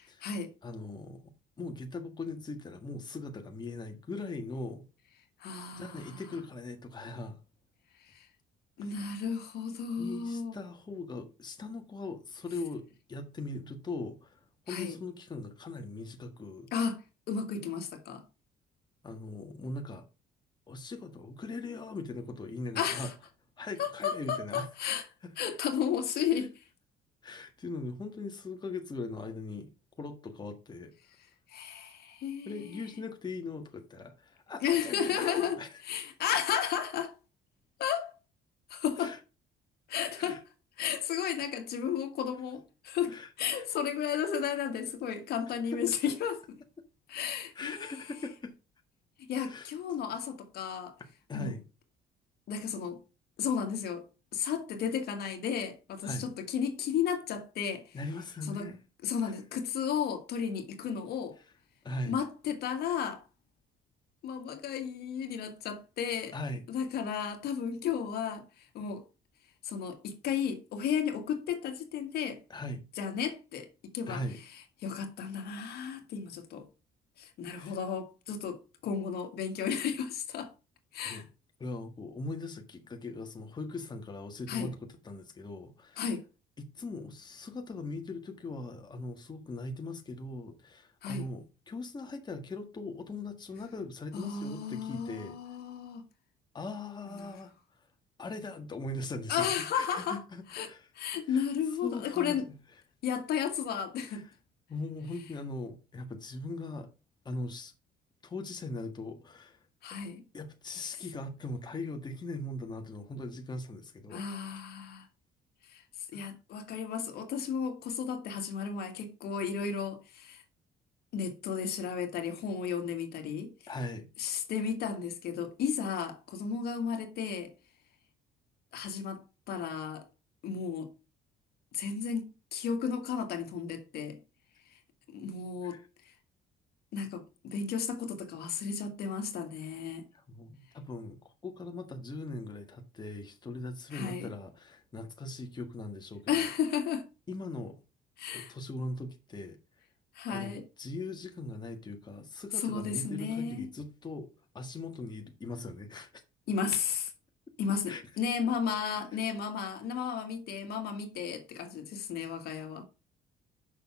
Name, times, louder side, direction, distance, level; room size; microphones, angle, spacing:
voice 1, 0.6-4.8 5.7-7.4 8.8-9.1 10.0-16.7 19.0-20.1 20.7-23.1 23.6-24.9 25.2-25.5 27.2-29.7 30.0-30.9 32.5-35.7 39.0-39.2 40.1-40.4 43.1-43.6 45.7-45.8 47.6-48.5 49.4-49.7 51.3-51.6 56.0-56.3 57.9-58.8 59.2-59.3 61.8-62.2 66.3-66.7 72.5-72.8 74.1-74.4 77.5-77.8 81.0-81.3 81.6-86.0 86.6-95.4 96.5-97.5 98.2-100.9 101.3-101.5 101.8-102.6 104.0-104.3 104.7-106.9 107.3-107.7 108.2-109.6 110.3-114.2 116.1-116.2 123.7-124.1 135.7-135.9 140.1-146.5 147.3-147.8 148.3-149.6 150.3-154.3 154.5-156.2 157.9-158.0 158.9-159.0, left 2 dB, 25° left, 1.6 m, -40 dB
voice 2, 5.4-6.4 8.0-8.3 8.8-10.6 14.7-15.0 16.7-18.2 22.8-23.1 23.8-25.0 25.4-26.5 31.5-32.8 34.6-37.1 37.8-38.1 38.7-39.2 39.9-40.4 40.8-46.6 47.1-48.0 49.2-51.0 51.3-51.5 52.5-53.0 53.4-54.1 54.3-58.0 58.5-58.7 59.0-61.4 62.1-63.2 64.2-66.3 66.7-69.0 69.6-72.4 73.0-73.7 73.9-74.2 74.8-76.7 77.2-80.5 80.9-81.2 84.5-84.7 86.0-86.2 91.0-91.2 94.1-96.0 97.1-97.4 99.3-100.2 100.5-100.7 101.0-102.5 103.0-104.3 109.8-110.2 114.1-115.1 115.7-115.8 116.1-120.4 121.1-123.5 124.2-127.5 128.7-130.0 130.4-130.9 131.7-134.2 135.1-135.8 136.1-136.2 136.9-140.1 143.9-144.3 146.3-147.1 148.2-148.5 150.2-150.6 152.5-153.7 156.5-157.1 157.6-162.8, left 7 dB, 70° left, 1.8 m, -33 dB
6.7 x 6.0 x 5.9 m
cardioid pair, 110°, 17 cm